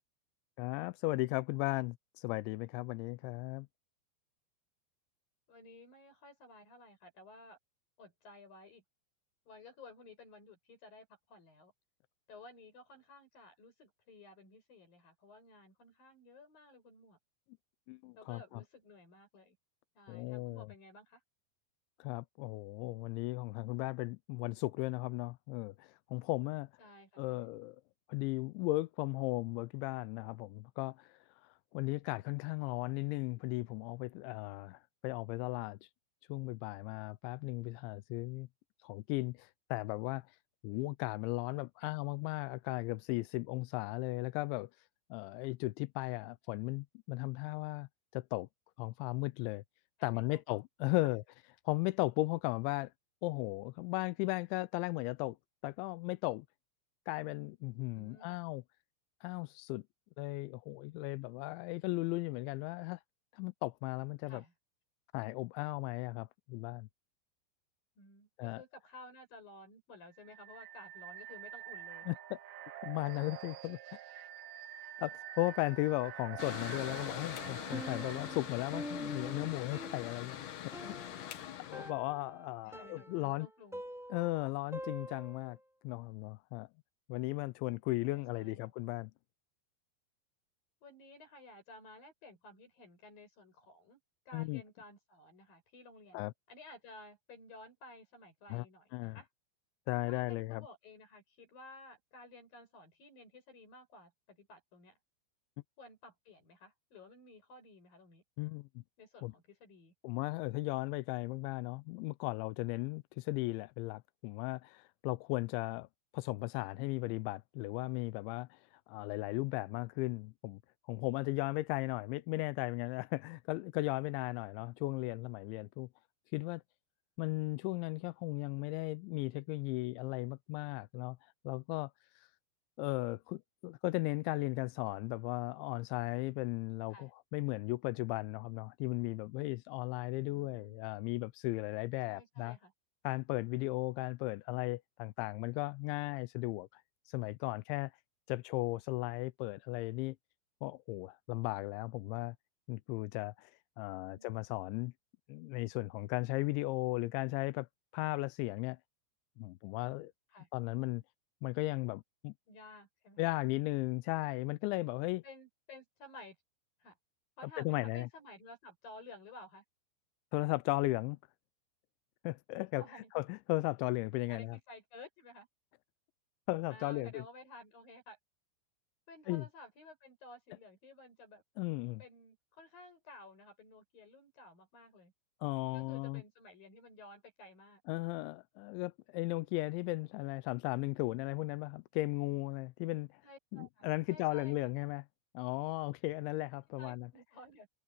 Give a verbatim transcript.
ครับสวัสดีครับคุณบ้านสบายดีไหมครับวันนี้ครับวันนี้ไม่ค่อยสบายเท่าไรค่ะแต่ว่าอดใจไว้อีกวันก็คือวันพรุ่งนี้เป็นวันหยุดที่จะได้พักผ่อนแล้วแต่วันนี้ก็ค่อนข้างจะรู้สึกเพลียเป็นพิเศษเลยค่ะเพราะว่างานค่อนข้างเยอะมากเลยคุณหมวกอืมเราก็แบบครับรู้สึกเหนื่อยมากเลยใช่ๆโอ้ทางคุณหมวกเป็นไงบ้างคะครับโอ้โฮวันนี้ของทางคุณบ้านเป็นวันศุกร์ด้วยนะครับเนาะเออของผมอะใช่เอ่อค่ะใช่พอดี work from home เวิร์กที่บ้านนะครับผมก็วันนี้อากาศค่อนข้างร้อนนิดหนึ่งพอดีผมออกไปเอ่อไปออกไปตลาดชช่วงบ่ายๆมาแป๊บหนึ่งไปหาซื้อของกินแต่แบบว่าโอ้โฮอากาศมันร้อนแบบอ้าวมากๆอากาศเกือบสี่สิบองศาเลยแล้วก็แบบ เอ่อไอ้จุดที่ไปอะฝนมันมันทำท่าว่าจะตกท้องฟ้ามืดเลยแต่แต่ไม่ตกมันไม่ตกเออค่ะพอไม่ตกปุ๊บพอกลับมาบ้านโอ้โฮบ้านที่บ้านก็ตอนแรกเหมือนจะตกแต่ก็ไม่ตกกลายเป็นอื้อฮืออืมอ้าวอ้าวสุดๆเลยโอ้โฮเลยแบบว่าเอ๊ะก็ลุ้นๆอยู่เหมือนกันว่าถ้าถ้ามันตกมาแล้วมันจะแบค่ะบหายอบอ้าวไหมอะครับคุณบ้านอืมก็คือครับกับข้าวน่าจะร้อนหมดแล้วใช่ไหมคะเพราะว่าอากาศร้อนก็คือไม่ต้องอุ่นเลยประมาณนั้นเลยครับ ครับเพราะว่าแฟนซื้อแบบว่าของสดมาด้วยแล้วก็บอกเฮ้ยสสงสัยแบบว่าสุกหมดแล้วมั้งเหลือเนื้อหมูเนื้อไก่อะไรเงี้ยก็บอกว่าอ่าเออใช่เลยเราร้อนต้องปรุงเออร้อนจริงจังมากเนาะครับเนาะครับวันนี้มาชวนคุยเรื่องอะไรใช่ดีครับคุณๆ บ้านวันนี้นะคะอยากจะมาแลกเปลี่ยนความคิดเห็นกันในส่วนของอืการเรียนมการสอนน่ะค่ะที่โรงเรียนครับอันนี้อาจจะเป็นย้อนไปสมัยไกลหน่อยอานะคะได้ถ้าได้เลยครับเป็นคุณหมวกเองน่ะค่ะคิดว่าการเรียนการสอนที่เน้นทฤษฎีมากกว่าปฏิบัติตรงเนี้ยอืมควรปรับเปลี่ยนไหมคะหรือว่ามันมีข้อดีไหมคะตรงนี้อืมในส่วนผมของทฤษฎีผมว่าเอ่อถ้าย้อนไปไกลมากๆเนาะเมื่อก่อนเราจะเน้นทฤษฎีแหละเป็นหลักผมว่าเราควรจะผสมผสานให้มีปฏิบัติหรือว่ามีแบบว่าอ่าหลายๆรูปแบบมากขึ้นผมของผมอาจจะย้อนไปไกลหน่อยไม่ไม่แน่ใจเหมือนกันก็ก็ย้อนไปนานหน่อยเนาะช่วงเรียนสมัยเรียนพวกคิดว่ามันช่วงนั้นก็คงยังไม่ได้มีเทคโนโลยีอะไรมากๆเนาะแล้วก็เอ่อคุก็จะเน้นการเรียนการสอนแบบว่า on-site เป็นเราค่ะก็ไม่เหมือนยุคปัจจุบันเนาะครับเนาะที่มันมีแบบเฮ้ยออนไลน์ได้ด้วยอ่ามีแบบสื่อหลายๆแบใช่บใช่นะค่ะการเปิดวิดีโอการเปิดอะไรต่างๆมันก็ง่ายสะดวกสมัยก่อนแค่จะโชว์สไลด์เปิดอะไรนี่ก็โอ้โฮลำบากแล้วผมว่าคุณครูจะอ่าจะมาสอนในส่วนของการใช้วิดีโอหรือการใช้แบบภาพและเสียงเนี่ยอื้อฮือผมว่าค่ะตอนนั้นมันมันก็ยังแบบอยากใช่ไหมยากนิดหนึ่งใช่มันก็เลยแบบเฮ้ยเป็นเป็นสมัยค่ะขอเอ่อเป็นถามหน่อยค่ะเป็นสมัยไหนนะมัยโทรศัพท์จอเหลืองหรือเปล่าคะโทรศัพท์จอเหลืองครับใช่ โทโทรศัพท์จอเหลืองเป็นยังไงนะครับอันนี้คือไกลเกินใช่ไหมคะโทรศัพท์จอเหลืองเป็นอาแสดงว่าไม่ทันโอเคค่ะเป็นโทเฮ้ยรศัพท์ที่มันเป็นจอสีเหลืองที่มันจะแบบอืมเป็นๆค่อนข้างเก่าน่ะค่ะเป็น Nokia รุ่นเก่ามากๆเลยอ๋ก็คือจะอเป็นสมัยเรียนที่มันย้อนไปไกลมากอะฮะเออก็ไอ้ Nokia ที่เป็นอะไรสามสามหนึ่งศูนย์อะไรพวกนั้นเปล่าครับเกมงูอะไรที่เป็นใช่อือๆค่ะอันนั้นคือจอเหใช่ๆลืองๆใช่ไหมอ๋อโอเคอันนั้นแหละครับประใช่มาณนั้นๆเป็นจอเหลือง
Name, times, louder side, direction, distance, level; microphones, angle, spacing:
voice 1, 0.6-3.7 17.9-18.6 20.1-20.7 22.0-26.7 27.2-27.8 28.1-35.9 36.3-38.5 38.8-40.3 40.6-44.7 45.1-47.9 48.1-48.5 48.8-49.6 50.0-51.2 51.7-52.9 53.2-55.4 55.6-56.5 57.1-58.6 59.2-59.8 60.2-63.0 63.3-64.4 65.1-66.9 68.4-68.6 72.1-72.4 72.8-73.8 75.0-80.9 81.7-83.5 84.1-85.6 85.8-86.7 87.1-89.1 94.3-94.6 96.1-96.3 98.5-98.7 98.9-99.2 99.9-100.6 108.4-108.7 109.2-109.3 110.0-115.9 116.1-118.6 118.9-120.6 120.9-125.9 126.3-126.6 127.2-131.2 131.4-131.9 132.2-132.3 132.8-142.6 143.0-146.8 147.1-147.9 148.3-150.2 150.6-152.4 152.7-153.5 153.8-154.9 155.3-157.7 157.9-158.8 159.4-160.1 160.5-161.0 161.4-162.3 163.2-165.2 167.6-168.1 170.3-171.2 172.2-172.8 173.1-174.6 176.5-177.2 179.3-179.5 181.6-182.0 185.4-186.2 187.9-193.2 193.5-195.1 195.3-197.1, left 21 dB, 90° left, 3.0 m, -36 dB
voice 2, 5.5-7.6 8.0-8.8 9.5-11.7 12.3-17.2 18.2-19.6 20.0-21.2 26.8-27.5 41.8-41.9 50.0-50.4 51.0-51.1 58.0-58.4 64.3-64.5 68.0-72.1 82.6-83.8 88.1-88.7 90.8-94.0 94.3-99.3 100.1-104.9 105.8-108.2 109.0-109.9 136.9-137.1 140.3-140.8 142.1-142.7 154.0-154.3 160.3-160.5 162.5-163.3 165.2-166.4 166.8-167.0 167.4-169.6 172.8-173.1 174.3-175.5 176.7-178.2 179.1-181.4 182.0-185.1 185.7-187.8 193.2-194.7 196.8-197.7, left 2 dB, 50° left, 8.9 m, -55 dB
sound 1, 70.2-81.0, right 11 dB, 70° right, 2.1 m, -48 dB
Mechanical fan, 76.4-81.9, left 11 dB, 65° left, 2.1 m, -43 dB
Piano, 77.7-85.6, equal, ahead, 1.0 m, -46 dB
omnidirectional pair, 5.2 m